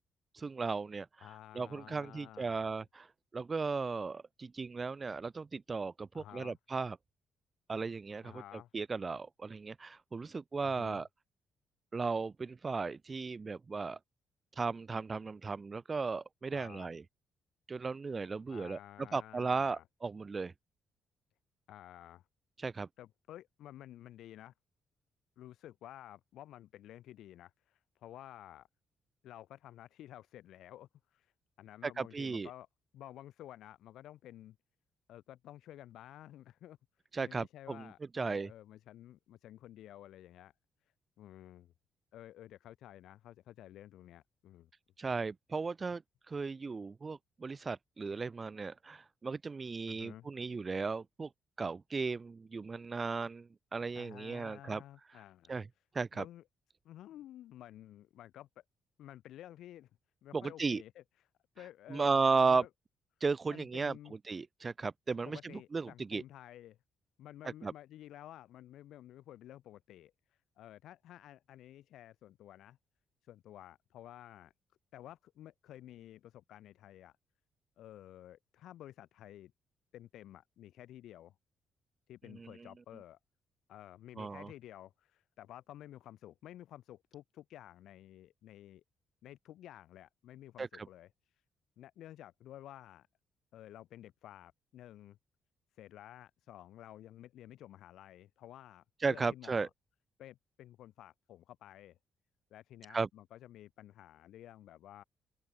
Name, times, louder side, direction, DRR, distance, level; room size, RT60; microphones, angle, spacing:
voice 1, 0.3-1.1 1.5-3.0 3.3-7.0 7.7-8.3 8.7-11.1 11.9-14.0 14.6-17.0 17.7-18.8 19.1-20.5 22.6-22.9 31.8-32.5 37.1-37.9 38.1-38.5 45.0-46.0 46.3-51.3 51.6-54.8 55.5-55.7 55.9-56.2 60.3-60.8 61.9-62.6 63.2-63.9 64.3-66.2 67.6-67.7 82.3-82.5 84.2-84.5 90.6-90.9 99.0-99.7 102.9-103.1, right 4 dB, 30° right, 1.3 m, -35 dB
voice 2, 1.2-2.8 6.1-6.6 8.2-8.7 10.6-11.0 16.5-16.9 18.5-19.8 21.7-22.2 23.0-24.5 25.4-28.7 29.2-31.3 31.6-32.7 32.9-34.6 35.1-36.8 37.2-40.5 41.2-41.7 42.1-44.7 49.9-50.3 53.9-55.6 56.1-56.4 56.8-58.6 59.0-59.9 60.2-61.0 61.5-62.7 63.5-64.1 65.3-66.8 67.2-72.8 73.2-74.5 74.9-77.2 77.8-79.5 79.9-81.3 82.1-83.2 83.7-88.8 89.2-91.4 91.8-93.1 93.5-95.2 95.7-98.8 99.1-99.7 100.2-102.0 102.5-105.0, left 13 dB, 80° left, 7.2 m, -52 dB
open air
cardioid pair, 90°, 0 cm